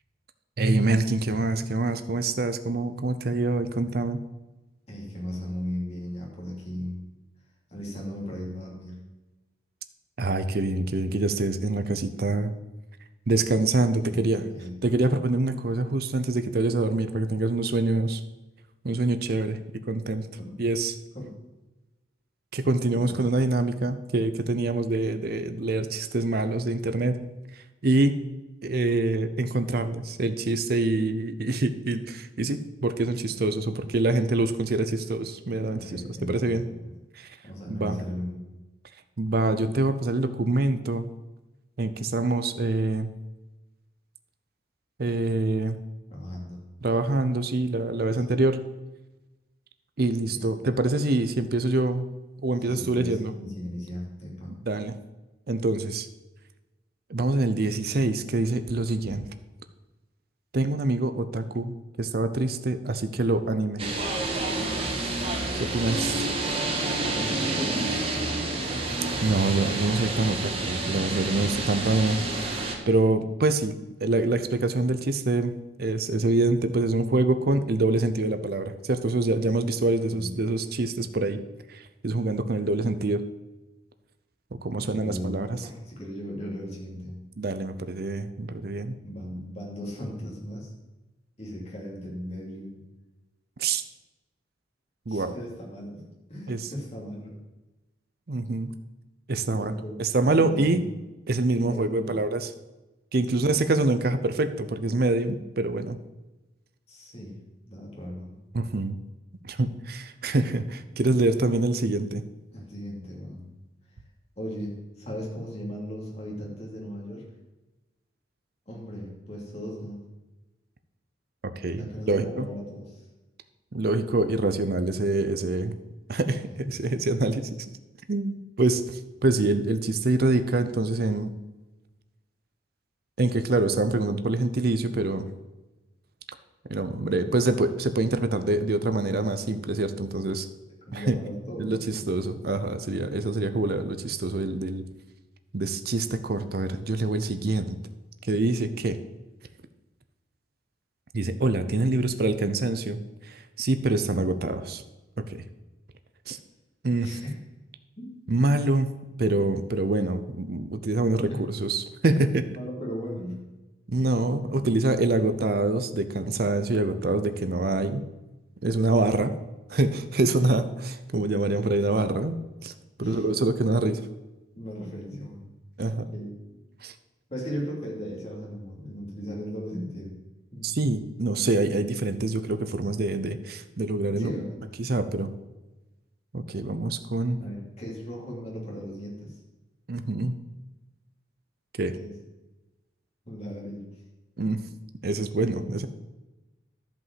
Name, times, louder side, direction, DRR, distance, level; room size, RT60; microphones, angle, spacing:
voice 1, 0.6-4.2 10.2-12.5 13.3-14.5 14.8-18.2 18.8-19.6 19.9-20.3 20.6-20.9 22.5-27.2 27.5-28.2 28.6-36.6 37.2-37.4 37.7-38.0 39.2-41.1 41.8-43.1 45.0-45.8 46.8-48.6 50.0-52.1 52.4-53.3 54.5-55.0 55.5-56.1 57.1-59.2 60.5-63.8 65.5-66.3 69.2-73.7 74.0-75.5 75.8-81.4 81.7-83.2 84.6-85.6 87.4-89.0 93.6-93.8 95.1-95.3 96.5-96.7 98.3-98.7 99.3-99.7 100.0-100.8 101.3-102.5 103.1-106.0 108.5-109.0 109.4-112.2 121.4-122.5 123.7-125.7 126.1-127.5 128.1-131.3 133.2-135.3 136.7-140.5 140.9-141.2 141.6-144.8 145.5-147.8 148.2-149.0 151.1-154.8 155.2-155.4 156.3-156.4 156.8-157.2 158.3-158.9 159.2-162.5 163.9-168.0 168.6-169.4 169.7-172.4 172.6-172.7 173.0-174.0 175.8-176.1 176.8-176.9 180.6-184.3 184.8-185.3 186.3-187.4 189.9-190.4 191.8-192.0 194.4-194.7 195.0-195.9, right 2 dB, 55° right, 10 dB, 0.6 m, -25 dB
voice 2, 4.9-7.0 7.7-8.9 14.1-14.9 20.4-20.5 21.1-21.3 22.9-23.2 35.7-36.9 37.4-38.4 46.1-46.6 48.1-48.3 50.2-50.5 52.6-54.5 65.7-65.8 67.0-68.0 71.4-71.6 80.0-80.3 84.8-87.2 89.0-90.7 91.4-92.8 95.1-97.4 99.5-100.8 101.6-102.2 103.3-103.6 106.9-108.4 112.5-113.5 114.4-117.2 118.7-120.0 121.8-123.1 126.5-126.6 137.1-137.3 140.7-142.1 151.9-152.0 157.0-157.4 158.0-158.1 161.3-161.4 162.5-163.4 164.5-165.4 173.0-173.3 174.5-175.5 176.1-176.6 177.3-180.2 180.5-180.7 184.0-184.6 187.4-189.4 192.0-192.1 193.3-193.9, equal, 35° left, -2 dB, 2.9 m, -37 dB
sound 1, 63.8-72.7, right 2 dB, 30° right, 1.6 m, -29 dB
11.5 x 5.3 x 7.5 m, 1.1 s
head